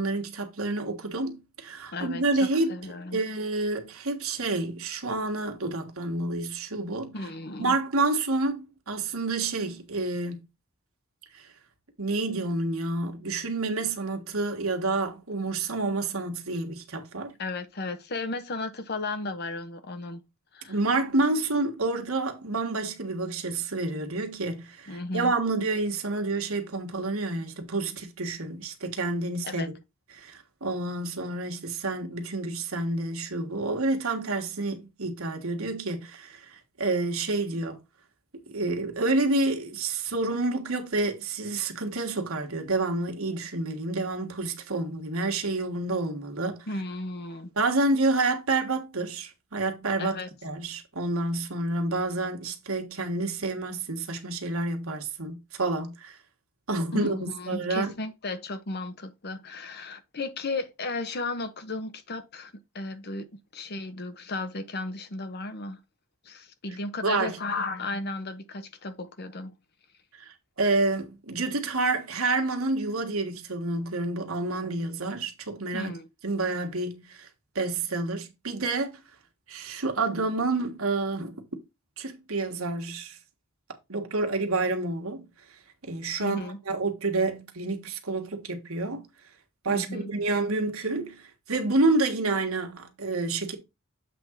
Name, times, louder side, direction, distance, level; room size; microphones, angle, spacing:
voice 1, 0.0-2.7 3.1-7.1 7.6-10.4 11.3-11.4 12.0-17.3 20.7-29.6 30.1-36.4 36.8-37.8 38.5-46.6 47.6-56.2 56.7-57.2 57.5-57.9 67.0-67.4 70.2-70.3 70.6-75.9 76.2-77.3 77.5-78.9 79.5-81.4 82.0-83.2 83.9-85.3 85.8-89.1 89.6-93.6, right 2 dB, 75° right, 1.5 m, -29 dB
voice 2, 1.9-3.2 7.1-7.8 17.4-20.2 20.5-20.8 24.9-25.3 29.4-29.7 46.7-47.5 50.0-50.3 56.9-65.8 66.2-69.5 75.7-76.1 86.2-86.6 89.7-90.1, left 2 dB, 50° left, 0.9 m, -34 dB
7.7 x 3.7 x 4.5 m
head